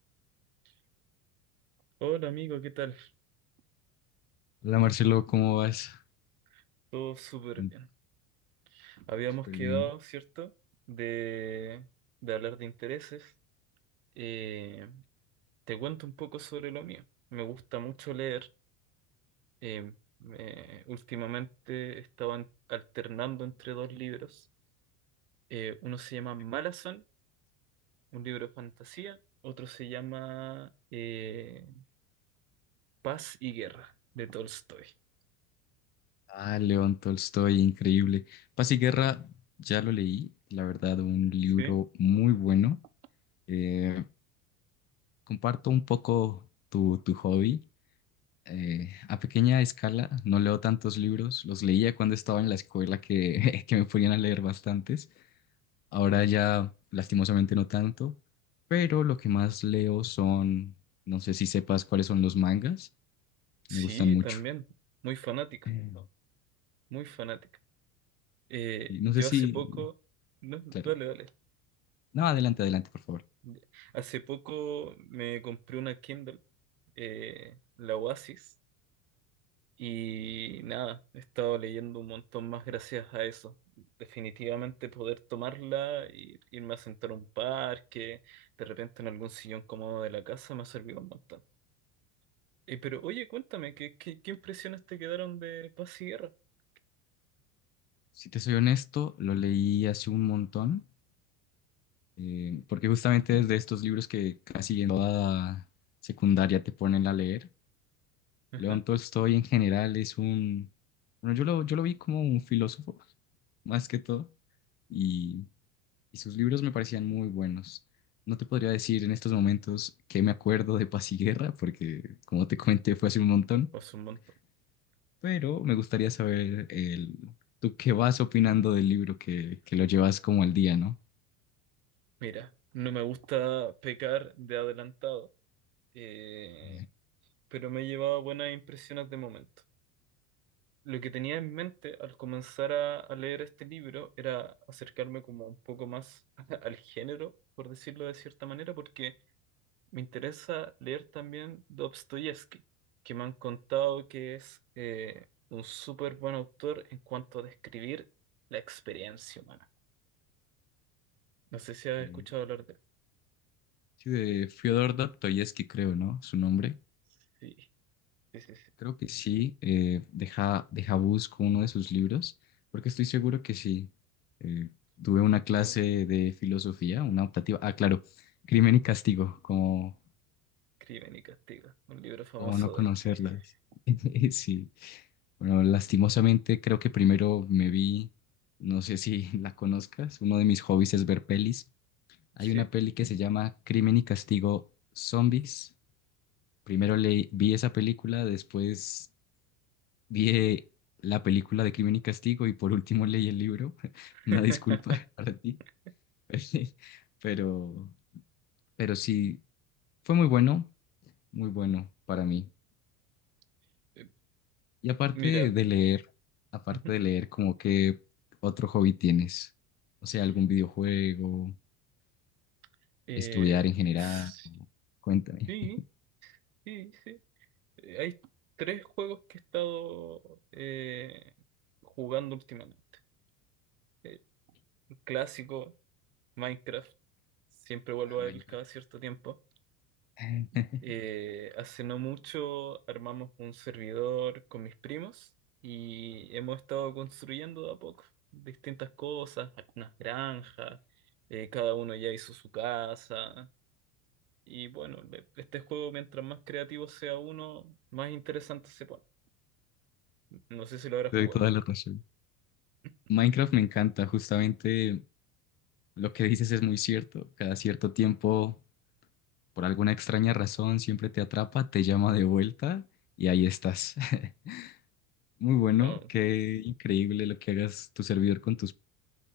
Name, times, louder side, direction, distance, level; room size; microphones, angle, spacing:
voice 1, 2.0-3.1 6.5-6.6 6.9-7.9 8.7-10.5 10.9-11.9 12.2-13.3 14.2-15.0 15.7-17.0 17.3-18.5 19.6-19.9 20.2-24.5 25.5-27.0 28.1-29.2 29.4-31.8 33.0-34.9 41.6-41.8 63.7-64.6 65.0-65.7 66.9-67.4 68.5-69.9 70.4-71.3 73.4-76.4 77.0-78.5 79.8-83.5 84.0-91.4 92.7-96.3 108.5-108.8 123.7-124.2 132.2-135.3 135.9-136.8 137.5-139.5 140.9-147.3 147.6-149.2 149.9-152.6 153.0-155.2 155.5-158.0 158.5-159.6 161.5-162.6 167.4-167.7 168.3-168.7 175.5-175.8 180.9-182.9 192.4-192.7 204.1-205.0 214.0-214.1 215.1-215.5 216.7-216.9 220.1-220.3 223.1-223.7 223.9-224.5 225.5-225.8 226.2-226.4 226.7-227.2 227.8-228.1 228.6-231.2 231.8-232.7 234.0-234.2 235.1-235.7 236.4-236.9 237.7-239.4 240.8-245.3 245.6-250.8 251.3-253.5 254.5-259.0 260.3-261.4 262.8-262.9 275.8-276.0, right 12 dB, 80° right, 0.8 m, -37 dB
voice 2, 4.6-6.0 7.6-7.7 9.5-9.8 36.3-39.3 39.6-42.8 43.5-44.1 45.3-46.4 46.7-47.6 48.5-55.0 55.9-58.1 58.7-60.7 61.1-62.9 63.7-64.4 65.7-66.0 68.9-69.6 70.7-70.8 72.1-73.2 98.2-100.8 102.2-105.6 106.0-107.5 108.6-110.7 111.2-112.8 113.7-114.3 114.9-115.5 116.1-117.8 118.3-123.7 125.2-127.3 127.6-130.9 136.6-136.9 164.1-166.7 168.8-172.3 172.7-173.9 174.4-174.7 175.0-178.0 178.5-179.9 182.4-183.4 183.9-185.0 185.4-188.1 188.6-191.6 192.4-194.6 195.0-195.7 196.7-199.1 200.1-200.6 201.0-205.6 206.3-207.9 208.8-209.4 210.1-210.6 211.3-212.5 214.8-216.0 216.7-218.0 218.4-219.5 220.0-221.5 223.2-224.6 225.1-225.5 240.2-240.8 261.1-262.0 263.1-265.0 266.0-268.5 269.6-272.8 273.2-274.7 275.4-278.7, left 11 dB, 25° left, 0.4 m, -28 dB
6.8 x 2.9 x 5.8 m
hypercardioid pair, 85°, 44 cm